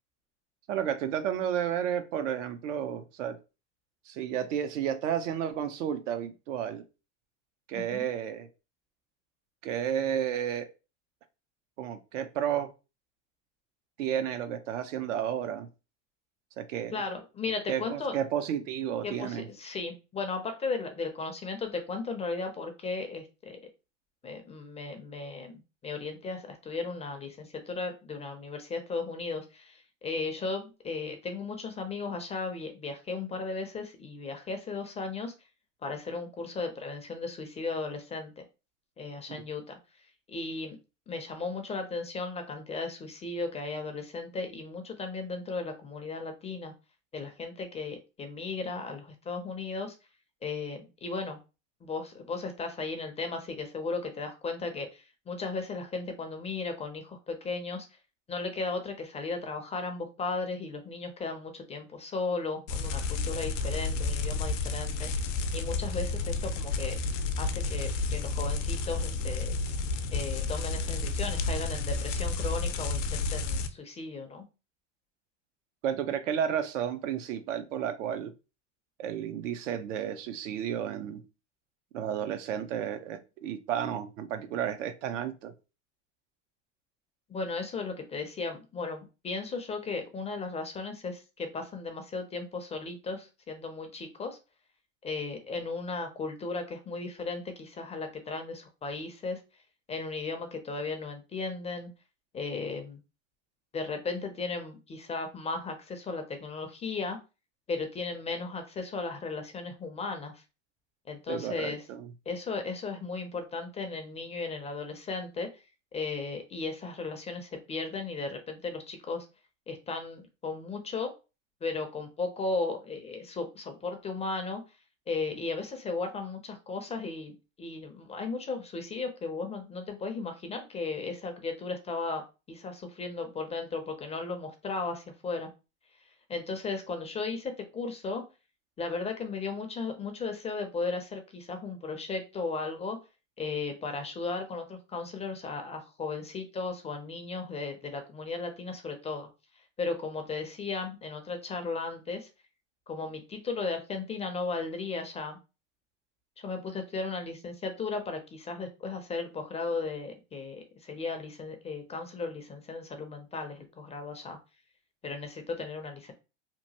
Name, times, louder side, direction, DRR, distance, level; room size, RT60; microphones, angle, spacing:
voice 1, 0.7-3.4 4.1-6.8 7.7-8.5 9.6-10.7 11.8-12.7 14.0-15.7 16.6-17.0 17.7-19.5 39.3-39.4 75.8-78.3 79.0-81.2 81.9-85.5 111.3-112.1, right 9 dB, 75° right, 8 dB, 0.6 m, -32 dB
voice 2, 7.7-8.1 16.9-18.2 19.0-23.6 24.2-35.3 35.8-38.4 39.0-39.6 40.3-40.8 41.1-46.7 47.1-49.9 50.4-51.4 51.8-57.9 58.3-67.0 67.4-69.5 70.1-74.5 87.3-94.4 95.0-99.4 99.9-101.9 102.3-103.0 103.7-107.2 107.7-110.4 111.1-111.8 112.3-115.5 115.9-119.3 119.7-121.1 121.6-124.6 125.1-132.2 132.5-135.5 136.3-138.2 138.8-143.0 143.4-149.3 149.8-152.3 152.9-155.4 156.4-164.4 165.0-166.1, left 4 dB, 20° left, 6 dB, 0.4 m, -36 dB
sound 1, 62.7-73.7, left 3 dB, 75° left, 0.6 m, -31 dB
2.9 x 2.2 x 2.7 m, 0.29 s
supercardioid pair, 110°, 37 cm